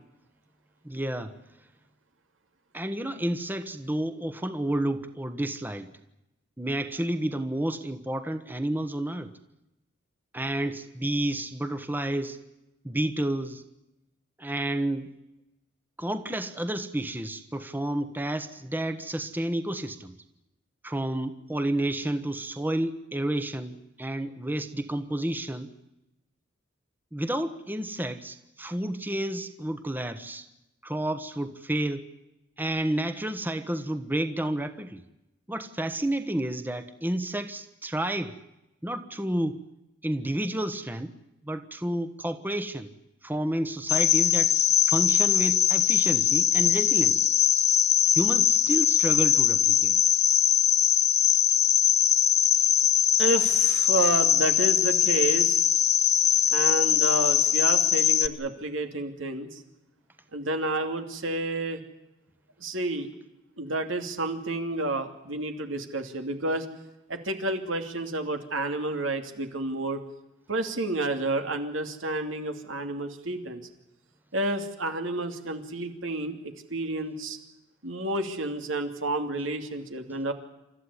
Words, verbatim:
Yeah. And you know, insects, though often overlooked or disliked, may actually be the most important animals on earth. Ants, bees, butterflies, beetles, and countless other species perform tasks that sustain ecosystems, from pollination to soil aeration and waste decomposition. Without insects, food chains would collapse, crops would fail, and natural cycles would break down rapidly. What's fascinating is that insects thrive not through individual strength but through cooperation, forming societies that function with efficiency and resilience. Humans still struggle to replicate that. If uh, that is the case, and uh, if we are failing at replicating things, then I would say, see, that is something uh, we need to discuss here because ethical questions about animal rights become more pressing as our understanding of animals deepens. If animals can feel pain, experience motions, and form relationships, and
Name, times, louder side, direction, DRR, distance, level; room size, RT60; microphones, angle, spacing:
voice 1, 0.8-1.3 2.7-5.9 6.6-9.3 10.3-12.4 12.8-13.6 14.4-15.1 16.0-20.1 20.8-25.7 27.1-30.5 30.8-32.1 32.6-35.0 35.5-38.4 38.8-39.6 40.0-41.1 41.4-42.9 43.2-44.6 44.9-47.3 48.1-50.1, right 1 dB, 10° right, 9 dB, 1.1 m, -30 dB
Cricket, 43.9-58.3, left 10 dB, 35° left, 0.8 m, -22 dB
voice 2, 53.2-55.7 56.5-59.6 60.3-61.8 62.6-63.1 63.6-66.7 67.1-70.0 70.5-73.6 74.3-77.4 77.8-80.3, right 2 dB, 90° right, 6 dB, 2.8 m, -30 dB
29.0 x 14.0 x 9.9 m, 0.93 s
head